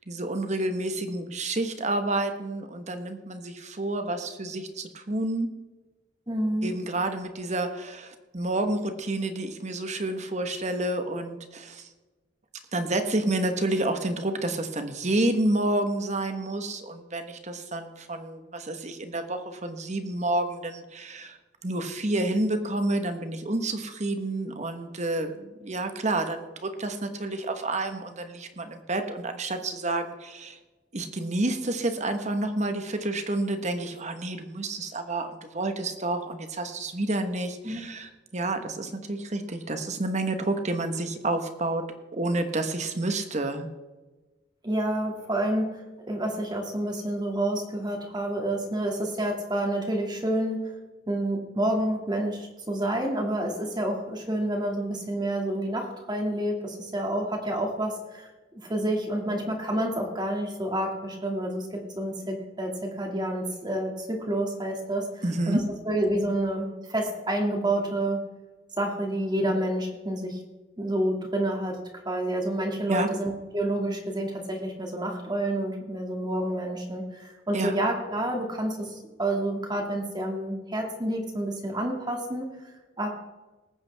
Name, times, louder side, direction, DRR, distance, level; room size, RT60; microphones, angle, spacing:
voice 1, 0.1-5.5 6.6-11.9 12.7-21.4 21.6-30.6 30.9-43.7 65.2-65.7 72.9-73.1 77.5-77.8, right 2 dB, 40° right, 7 dB, 1.2 m, -29 dB
voice 2, 6.3-6.7 37.6-37.8 44.6-50.7 51.1-58.3 58.7-61.7 62.0-65.6 65.9-68.2 68.8-70.4 70.8-82.5 83.0-83.1, right 1 dB, 25° right, 1 dB, 2.2 m, -29 dB
19.5 x 9.0 x 3.5 m, 1.2 s
head